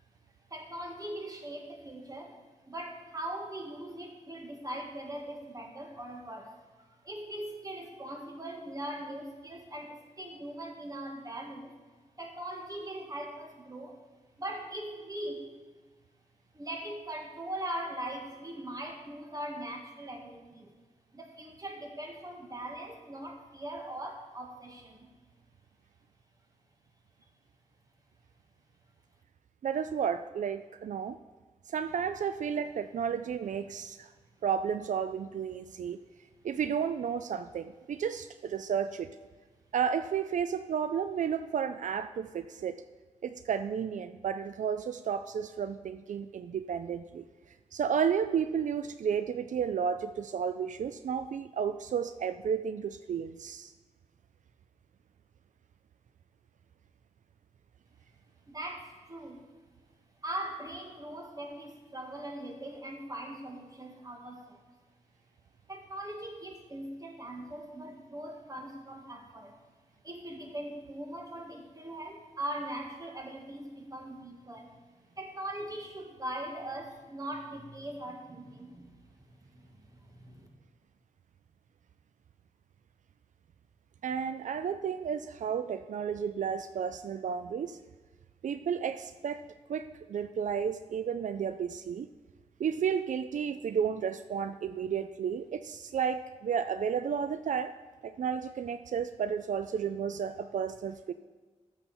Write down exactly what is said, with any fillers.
Technology will shape the future, but how we use it will decide whether it's better or worse. If we stay responsible, learn new skills, and stay human in our values, technology will help us grow. But if we let it control our lives, we might lose our natural abilities. The future depends on balance, not fear or obsession. That is what, like, you know, sometimes I feel like technology makes problem solving too easy. If we don't know something, we just research it. Uh, if we face a problem, we look for an app to fix it. It's convenient, but it also stops us from thinking independently. So earlier, people used creativity and logic to solve issues. Now we outsource everything to screens. That's true. Our brain grows when we struggle a little and find solutions ourselves. Technology gives instant answers, but growth comes from effort. If we depend too much on digital help, our natural abilities become weaker. Technology should guide us, not replace our thinking. And another thing is how technology blurs personal boundaries. People expect quick replies even when they are busy. We feel guilty if we don't respond immediately. It's like we are available all the time. Technology connects us, but it also removes a, a personal space.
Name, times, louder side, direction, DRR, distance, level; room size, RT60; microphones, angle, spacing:
voice 1, 0.5-2.4 2.7-11.8 12.2-14.0 14.4-15.5 16.5-20.7 21.1-25.1 36.0-36.1 58.5-59.5 60.2-64.6 65.7-69.6 70.0-74.8 75.1-80.5, right 1 dB, 30° right, 2 dB, 1.9 m, -41 dB
voice 2, 29.6-31.2 31.7-34.1 34.4-36.0 36.4-39.2 39.7-42.8 43.2-47.2 47.7-53.7 84.0-87.8 88.4-92.1 92.6-101.1, right 7 dB, 85° right, 12 dB, 0.4 m, -32 dB
13.5 x 7.1 x 4.3 m, 1.4 s
wide cardioid pair, 70°, 12 cm